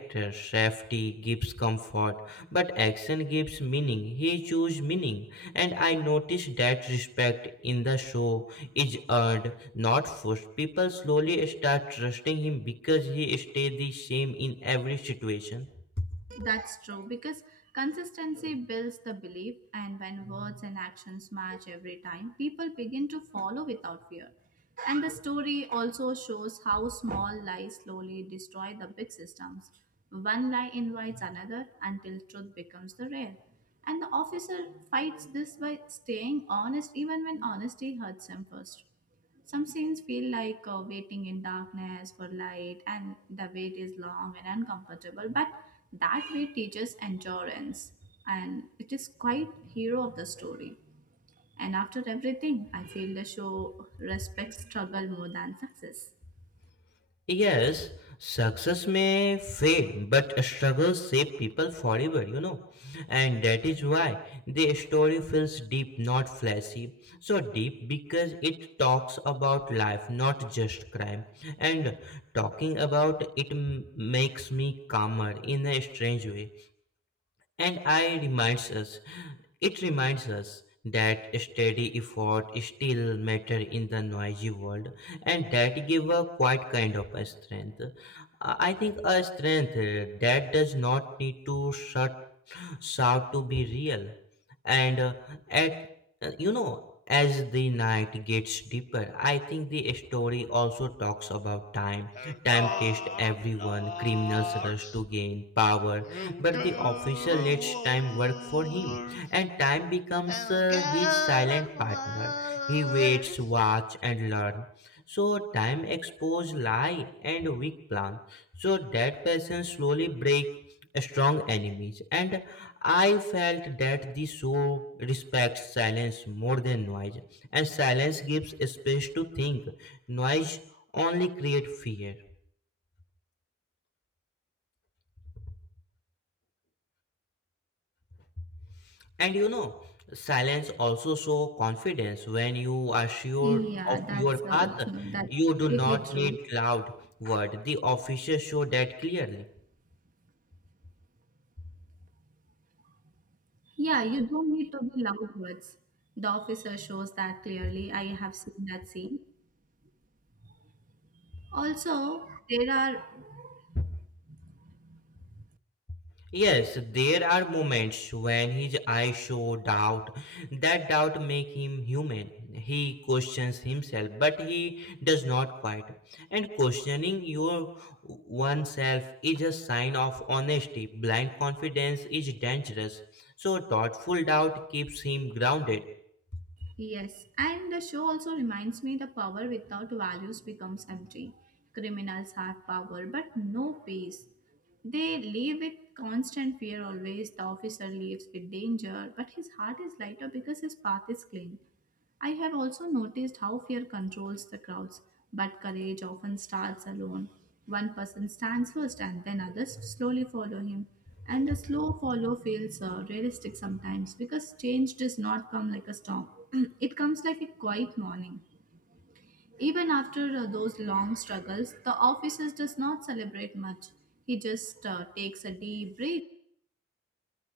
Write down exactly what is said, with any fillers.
Uh, Safety gives comfort, but action gives meaning. He chose meaning, and I noticed that respect in the show is earned, not forced. People slowly start trusting him because he stay the same in every situation. That's true because consistency builds the belief, and when words and actions match every time, people begin to follow without fear. And the story also shows how small lies slowly destroy the big systems. One lie invites another until truth becomes the rare. And the officer fights this by staying honest even when honesty hurts him first. Some scenes feel like uh, waiting in darkness for light, and the wait is long and uncomfortable, but that wait teaches endurance, and it is quite hero of the story. And after everything, I feel the show respects struggle more than success. Yes, success may fade, but struggles shape people forever, you know. And that is why the story feels deep, not flashy. So deep because it talks about life, not just crime. And talking about it m- makes me calmer in a strange way. And I reminds us it reminds us that steady effort still matter in the noisy world, and that give a quite kind of a strength. Uh, I think a strength uh, that does not need to shut shout to be real. And uh, at uh, you know as the night gets deeper, I think the story also talks about time. Time tests everyone. Criminals rush to gain power, but the officer lets time work for him, and time becomes uh, his silent partner. He waits, watch, and learn. So time expose lie and weak plan. So that patience slowly break strong enemies, and I felt that the show respects silence more than noise, and silence gives space to think. Noise only create fear. And you know, silence also show confidence. When you are sure of Yeah, your that's path, uh, that's you do completely not need true. loud word. The officers show that clearly. Yeah, you don't need to be loud words. The officer shows that clearly. I have seen that scene. Also, there are Yes, there are moments when his eyes show doubt. That doubt make him human. He questions himself, but he does not quite. And questioning your oneself is a sign of honesty. Blind confidence is dangerous. So thoughtful doubt keeps him grounded. yes, and the show also reminds me the power without values becomes empty. Criminals have power but no peace. They live with constant fear always. The officer lives with danger, but his heart is lighter because his path is clean. I have also noticed how fear controls the crowds, but courage often starts alone. One person stands first and then others slowly follow him. And the slow follow feels uh, realistic sometimes because change does not come like a storm. It comes like a quiet morning. Even after uh, those long struggles, the officer does not celebrate much. He just uh, takes a deep breath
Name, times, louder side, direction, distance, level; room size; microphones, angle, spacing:
voice 1, 0.0-7.3 7.6-15.7 57.3-66.9 67.2-68.5 68.8-76.5 77.6-79.3 79.6-80.6 80.8-92.1 92.5-94.1 94.6-95.7 96.2-96.8 97.1-114.6 115.1-120.4 120.9-127.2 127.5-130.6 130.9-132.1 139.2-139.7 140.1-144.9 145.3-146.8 147.2-149.4 163.7-163.8 166.3-175.8 176.1-183.0 183.4-185.8, left 2 dB, 65° left, 3.2 m, -28 dB
voice 2, 16.3-17.4 17.7-24.3 24.8-29.6 30.1-33.4 33.8-38.8 39.5-45.5 46.0-47.9 48.2-50.8 51.6-55.9 143.4-145.3 145.7-146.4 153.8-155.6 156.2-159.2 161.5-163.8 164.3-165.0 186.8-191.3 191.7-194.2 194.8-201.6 202.2-205.0 205.3-207.3 207.7-210.9 211.3-218.4 219.5-223.9 224.3-226.2, right 3 dB, 50° right, 1.5 m, -33 dB
Singing, 102.2-105.0 106.0-109.2 110.3-113.4, left 5 dB, 45° left, 1.4 m, -33 dB
28.5 x 26.0 x 5.1 m
head